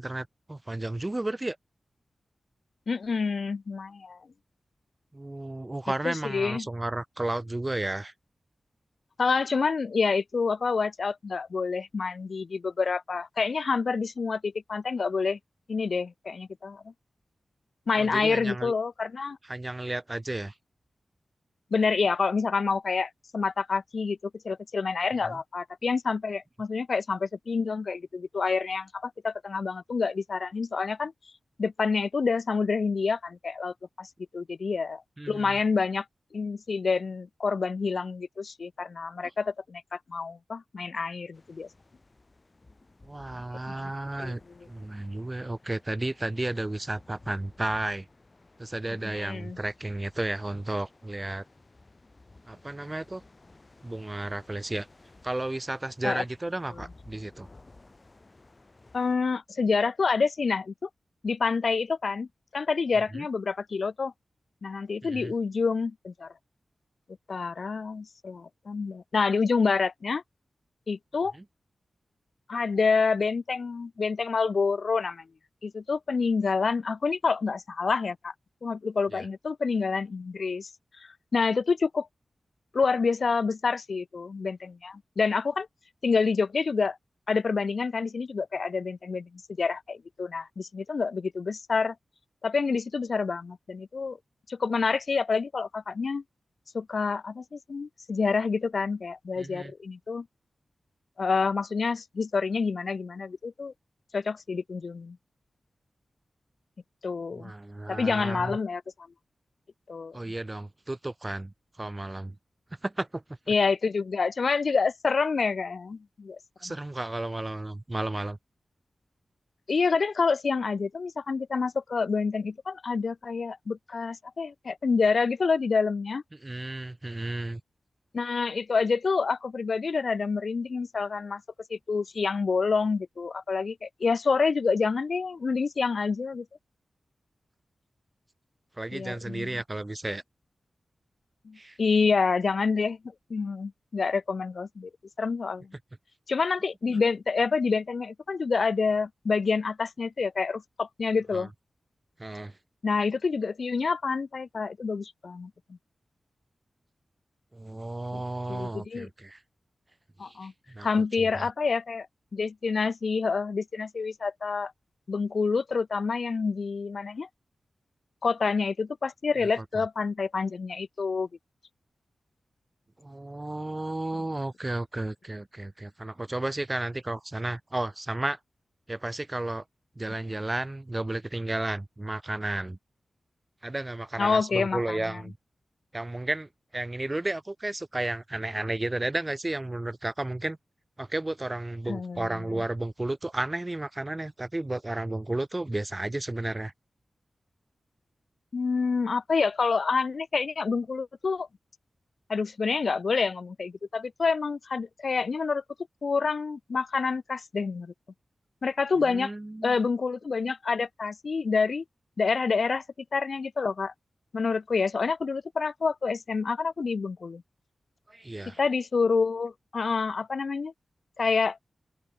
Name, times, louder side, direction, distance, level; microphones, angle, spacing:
voice 1, 0.0-1.6 5.1-8.1 18.0-18.7 19.5-20.5 25.2-25.4 35.2-35.6 43.0-44.4 44.7-48.1 48.6-51.4 52.5-53.2 53.8-54.9 55.2-57.5 63.1-63.3 65.0-65.3 71.3-71.4 79.1-79.2 99.4-99.7 107.3-108.6 110.1-112.3 112.8-113.5 116.6-118.4 126.4-127.6 138.8-140.2 141.6-141.8 146.9-147.0 151.3-151.5 152.2-152.6 157.5-159.4 160.2-161.5 169.6-169.8 173.0-178.4 178.9-179.6 180.0-182.8 183.6-185.4 185.9-190.6 191.0-196.7 209.0-209.8 218.1-218.6, right 2 dB, 25° right, 4.4 m, -33 dB
voice 2, 2.9-4.2 6.0-6.7 9.2-15.4 15.7-16.8 17.9-19.4 21.7-24.2 24.4-31.1 31.6-35.0 35.3-36.0 36.3-41.7 43.7-43.8 44.2-44.3 49.0-49.6 56.0-56.2 58.9-60.9 61.2-62.3 62.5-64.1 64.6-66.3 67.3-70.2 70.9-71.3 72.5-75.2 75.6-78.3 78.6-80.7 81.0-82.1 82.7-85.7 86.0-87.0 87.3-89.3 89.6-91.9 92.4-94.2 94.5-96.2 96.7-100.2 101.2-103.7 104.1-105.2 107.0-107.5 107.9-108.8 109.9-110.2 113.5-116.7 119.7-126.2 128.1-131.4 131.7-136.4 138.9-139.5 141.5-143.0 143.3-144.9 145.2-145.7 146.3-151.5 152.8-155.5 158.1-158.2 158.5-159.1 160.2-160.5 160.8-162.1 162.3-164.7 165.1-167.3 168.2-171.3 184.2-185.2 191.9-192.6 198.5-201.5 202.3-205.6 206.0-207.9 208.6-209.3 209.6-211.8 212.2-212.8 213.1-213.9 214.3-217.4 218.6-220.7 221.2-221.6, left 4 dB, 65° left, 1.0 m, -28 dB
sound 1, 41.3-59.1, left 2 dB, 35° left, 7.4 m, -56 dB
wide cardioid pair, 75°, 0 cm